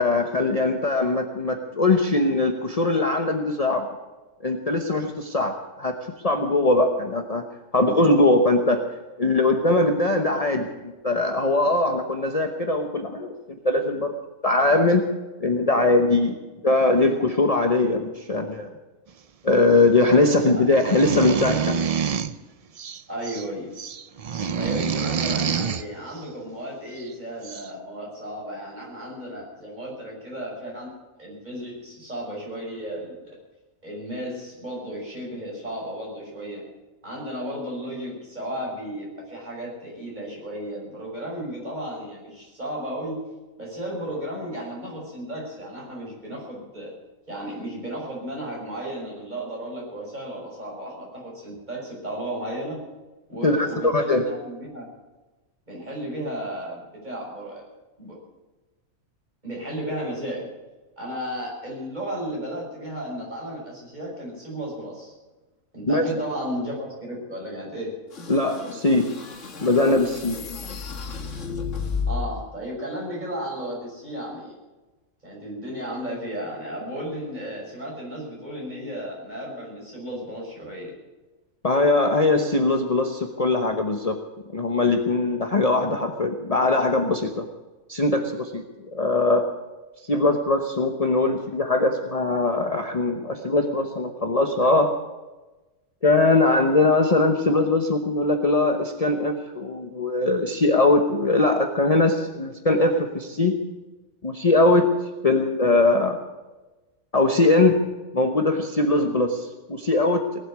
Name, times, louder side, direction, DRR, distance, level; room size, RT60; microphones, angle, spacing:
voice 1, 0.0-3.9 4.4-6.0 6.2-7.4 7.7-8.8 9.2-13.3 13.6-14.1 14.4-15.0 15.4-16.3 16.6-18.7 19.4-21.8 53.4-54.2 65.9-66.0 68.3-69.1 69.6-70.4 81.6-84.2 84.5-87.4 87.9-89.5 90.0-95.0 96.0-103.5 104.2-104.9 105.2-106.2 107.1-107.8 108.1-110.4, left 2 dB, 30° left, 4 dB, 1.0 m, -21 dB
sound 1, 20.7-22.4 22.8-23.5 23.8-25.8 27.0-27.1 27.4-27.7, right 7 dB, 65° right, 0.3 m, -27 dB
voice 2, 23.1-23.7 24.5-30.9 31.2-33.4 33.8-36.7 37.0-43.3 43.6-46.9 47.3-52.8 53.3-54.9 55.7-57.6 58.0-58.2 59.4-60.5 61.0-65.1 65.7-67.9 72.1-74.6 75.2-80.9, equal, 35° right, -3 dB, 6.4 m, -34 dB
sound 2, 68.1-72.4, left 5 dB, 65° left, 1.9 m, -32 dB
19.0 x 8.1 x 9.4 m, 1.2 s
omnidirectional pair, 1.4 m